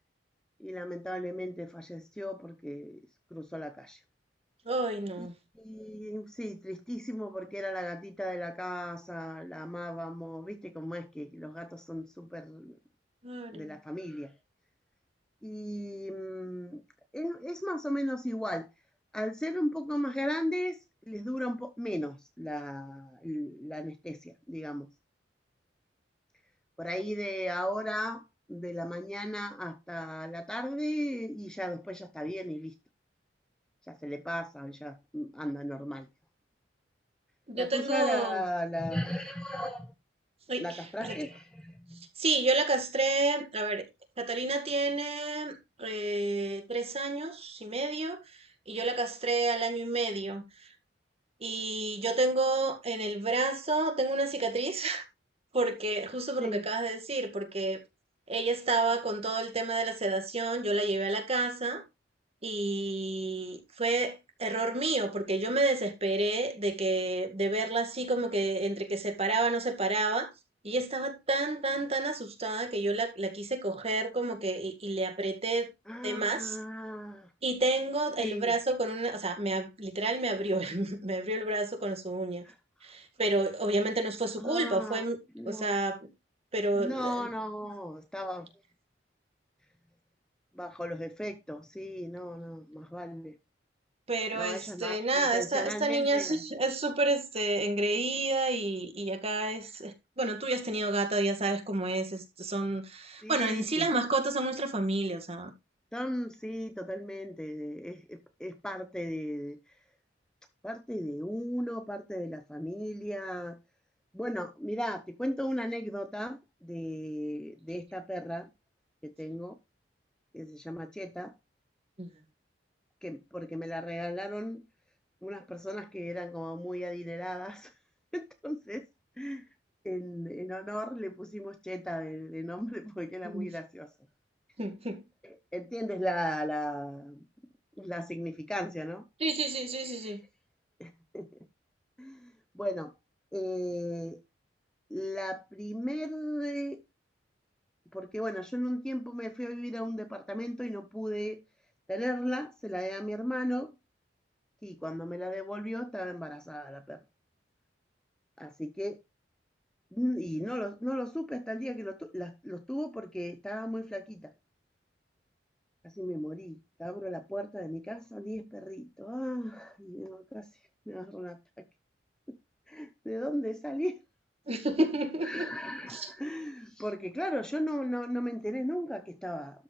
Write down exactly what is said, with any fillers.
y lamentablemente falleció porque cruzó la calle. Ay, no. Y, y sí, tristísimo porque era la gatita de la casa, la amábamos, viste cómo es que los gatos son súper de Claro. la familia. Y mm, es, es más o menos igual. Al ser un poco más grandes, les dura un poco menos la, la anestesia, digamos. Por ahí de ahora, de la mañana hasta la tarde, y ya después ya está bien y listo. Ya se le pasa, ya anda normal. Yo ¿La tuya tengo, la, la, soy, la castraste? sí, yo la castré, a ver, Catalina tiene eh, tres años y medio y yo la castré al año y medio. Y yo tengo en el brazo, tengo una cicatriz, porque, justo por lo que Sí, acabas de decir, porque ella estaba con todo el tema de la sedación, yo la llevé a la casa y fue error mío, porque yo me desesperé de que, de verla así como que entre que se paraba, no se paraba, y ella estaba tan, tan, tan asustada que yo la, la quise coger como que, y, y le apreté de más. ah, Y tengo el sí, brazo con una, o sea, me, ab- literal me abrió, me abrió el brazo con su uña. Pero obviamente no fue su culpa, fue, ah, o no, sea, pero no, eh, no, estaba bajo los efectos, sí, no, no, más vale. Pero No, ellos no, este, nada, esta, esta niña intencionalmente es es súper este, engreída y, y acá es, es- bueno, tú ya has tenido gato, ya sabes cómo es, es- son, bueno, en sí las sí, mascotas son nuestra familia, o sea, son, sí, totalmente, es, es- es parte de, parte de uno, parte de la familia. Bueno, mirá, te cuento una anécdota de, de esta perra que tengo, que se llama Cheta, que, porque me la regalaron unas personas que eran como muy adineradas. Entonces, en, en honor le pusimos Cheta de, de nombre porque era muy gracioso. ¿Entiendes la, la, la significancia, no? sí, sí, sí, sí, sí, sí. Bueno, eh, la primer, eh, porque bueno, yo en un tiempo me fui a vivir a un departamento y no pude tenerla, se la di a mi hermano y cuando me la devolvió estaba embarazada la perra. Así que, mm, y no lo, no lo supe hasta el día que lo tu- la- los tuvo porque estaba muy flaquita. Casi me morí. Abro la puerta de mi casa, diez perritos. Ah, y no, casi me agarró un ataque. ¿De dónde salí? Porque claro, yo no, no, no me enteré nunca que estaba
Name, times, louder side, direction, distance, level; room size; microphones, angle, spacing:
voice 1, 0.6-3.0 3.3-4.0 5.2-5.3 5.6-12.7 13.5-14.3 15.4-16.8 17.1-18.7 19.1-20.8 21.1-24.9 26.8-28.2 28.5-32.8 33.9-36.1 37.6-39.9 40.6-42.0 56.4-56.7 75.9-77.3 78.2-78.5 82.4-82.5 84.4-85.0 85.3-85.8 86.8-88.5 90.5-93.4 94.3-96.4 103.2-103.9 105.9-109.6 110.6-113.6 114.1-118.5 119.0-119.6 120.3-121.3 123.0-124.6 125.2-127.7 128.1-128.9 129.2-129.4 129.8-133.9 135.2-137.2 137.8-139.0 140.0-140.1 140.8-141.3 142.0-142.9 143.3-144.2 144.9-146.8 147.9-151.4 151.9-153.7 154.6-157.0 158.4-159.0 159.9-164.3 165.8-170.5 170.9-171.6 172.3-172.4 172.7-174.0 174.7-174.8 175.2-179.6, equal, 5° left, 0.7 m, -36 dB
voice 2, 4.7-5.3 13.2-13.7 37.5-38.4 40.5-41.2 42.2-43.8 44.2-48.2 48.7-50.4 51.4-55.1 55.5-57.8 58.3-61.8 62.4-70.3 70.6-75.7 76.0-76.6 77.4-82.4 82.8-85.2 85.4-86.0 86.5-87.3 94.1-105.5 122.0-122.1 133.3-133.5 134.6-135.0 139.2-140.2 174.5-175.5 175.9-176.1, right 2 dB, 35° right, 1.9 m, -30 dB
12.5 x 7.4 x 3.3 m
head